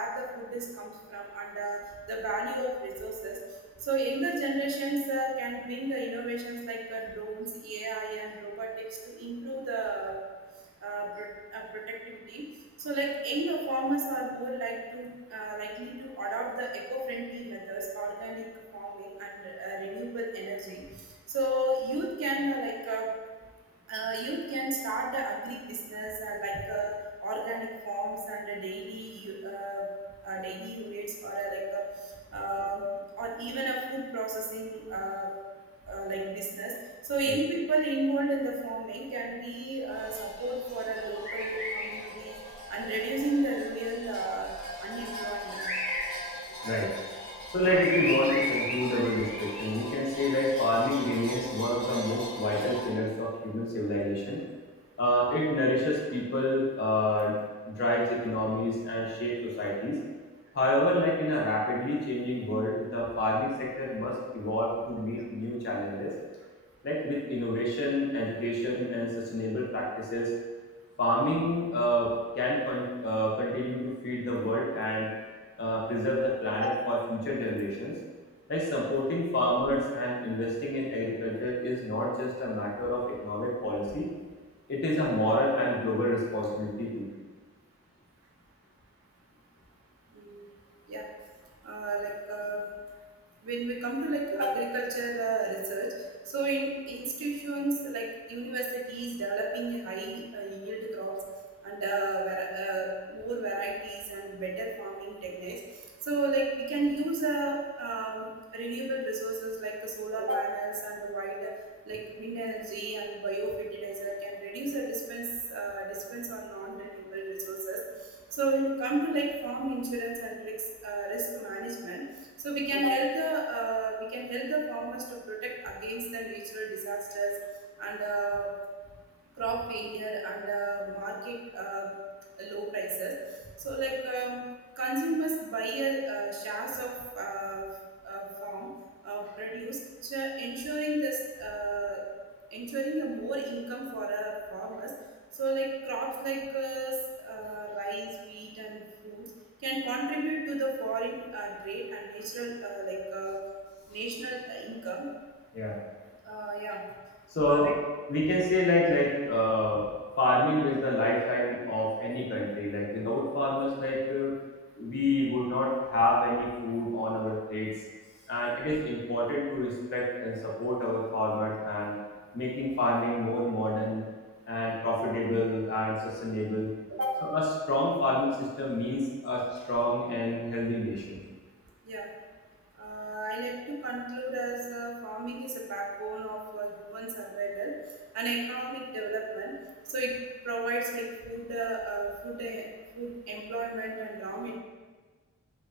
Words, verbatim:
where the food is comes from and uh, the value of resources. So younger generations uh, can bring the innovations like uh, drones, A I, and robotics to improve the uh, pro- uh, productivity. So like younger farmers are more like to uh, likely to adopt the eco-friendly methods, organic farming, and uh, renewable energy. So youth can uh, like uh, uh, you can start the agri business uh, like uh, organic farms and uh, daily uh, uh, daily units or uh, like uh, uh, or even a food processing uh, uh, like business. So young people involved in the farming can be uh, support for a local communities and reducing the rural uh, unemployment. Right. So, like if we want to conclude our discussion, we can say that farming remains one of the most vital pillars of human civilization. Uh, it nourishes people, uh, drives economies, and shapes societies. However, like in a rapidly changing world, the farming sector must evolve to meet new challenges. Like with innovation, education, and sustainable practices, farming uh, can con- uh, continue to feed the world and uh, preserve the planet for future generations. Like supporting farmers and investing in agriculture is not just a matter of economic policy, it is a moral and global responsibility too. Mm, yeah, uh, like uh, when we come to like agriculture uh, research, so in institutions like universities developing high uh, yield crops and uh, var- uh, more varieties and better farming techniques. So like we can use uh, um, renewable resources like the solar panels and wind like wind energy and biofertilizer can reduce the dispense uh, dispense on non-renewable resources. So when it come to like farm insurance and risk uh, risk management, so we can help the uh, we can help the farmers to protect against the natural disasters and uh, crop failure and uh, market uh, low prices. So like um, consumers buy a uh, shares of uh, uh, farm uh, produce, so ensuring this uh, ensuring a more income for uh, farmers. So like crops like uh, s- uh, rice, wheat, and fruits can contribute to the foreign uh, trade and natural uh, like uh, national uh, income. Yeah. Uh, yeah. Uh, So like we can say like like uh, farming is the lifeline of any country. Like without farmers, like uh, we would not have any food on our plates. And it is important to respect and support our farmers and making farming more modern and profitable and sustainable. So a strong farming system means a strong and healthy nation. yeah. Uh, I like to conclude as uh, farming is a backbone of uh, human survival and economic development. So it provides like food, uh, uh, food, uh, food employment and raw materials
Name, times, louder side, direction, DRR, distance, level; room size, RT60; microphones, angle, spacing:
voice 1, 0.0-1.8 2.1-3.4 3.8-8.7 9.0-10.2 10.8-12.4 12.8-18.4 18.7-20.8 21.3-23.1 23.9-29.9 30.2-31.8 32.3-32.8 33.2-35.3 35.9-36.8 37.1-42.4 42.7-44.5 44.8-45.7 76.6-76.7 90.1-90.5 90.9-91.1 91.6-92.6 93.4-95.9 96.3-101.2 101.6-105.6 106.1-111.5 111.9-117.8 118.4-120.5 120.8-122.0 122.4-127.3 127.8-128.5 129.4-131.9 132.4-133.1 133.6-134.4 134.8-137.7 138.0-138.7 139.0-142.0 142.5-144.9 145.4-149.3 149.6-153.4 153.9-155.1 156.3-156.8 157.5-157.7 158.3-158.4 176.9-177.2 181.9-182.1 182.8-187.7 188.1-189.5 189.9-190.1 190.4-192.6 193.0-194.6, right 2 dB, 75° right, 0 dB, 0.4 m, -33 dB
sound 1, 39.9-52.9, left 1 dB, ahead, 0.7 m, -37 dB
voice 2, 47.5-54.4 55.0-57.3 57.7-60.0 60.5-66.1 66.8-70.3 71.0-75.1 75.6-78.0 78.5-84.1 84.7-87.1 155.5-155.8 157.3-157.7 158.1-159.9 160.2-164.3 164.8-167.7 168.3-172.0 172.3-174.0 174.5-176.7 177.3-181.2, left 1 dB, 50° left, -3 dB, 0.5 m, -28 dB
2.9 x 2.1 x 2.4 m, 1.4 s
head